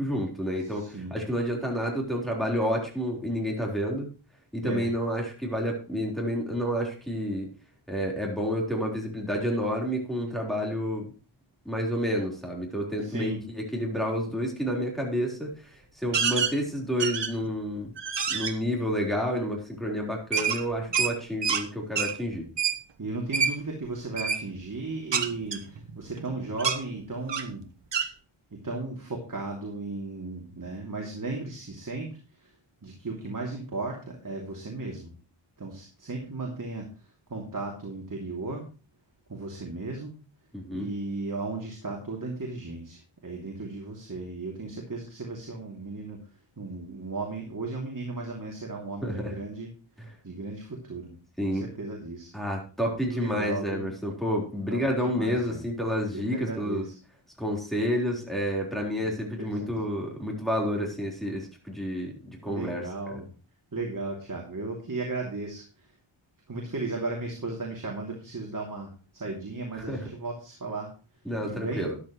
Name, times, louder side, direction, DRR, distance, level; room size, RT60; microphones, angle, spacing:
voice 1, 0.0-4.1 4.5-7.5 7.9-11.0 11.6-17.9 18.3-22.4 40.5-40.9 49.0-49.3 50.0-50.1 51.4-51.7 52.3-56.9 57.4-63.3 69.7-70.0 71.2-72.0, equal, ahead, -1 dB, 4.1 m, -30 dB
voice 2, 0.6-1.2 4.6-4.9 13.0-13.4 23.0-27.6 28.5-32.2 32.8-35.1 35.6-36.9 37.3-38.6 39.3-40.1 40.7-46.2 46.6-49.7 50.2-51.1 51.4-52.3 53.1-53.9 54.7-55.6 56.1-57.0 59.0-59.7 62.5-63.2 63.7-65.6 66.5-70.9 71.4-71.8, right 3 dB, 40° right, 0 dB, 2.8 m, -35 dB
sound 1, 16.1-16.5 17.0-17.5 18.0-18.5 20.3-21.6 21.9-22.1 22.6-22.8 23.3-23.5 24.1-24.4 25.1-26.2 26.6-26.8 27.3-27.5 27.9-28.1, right 6 dB, 60° right, 1.3 m, -27 dB
13.0 x 11.0 x 3.1 m, 0.35 s
wide cardioid pair, 95°, 49 cm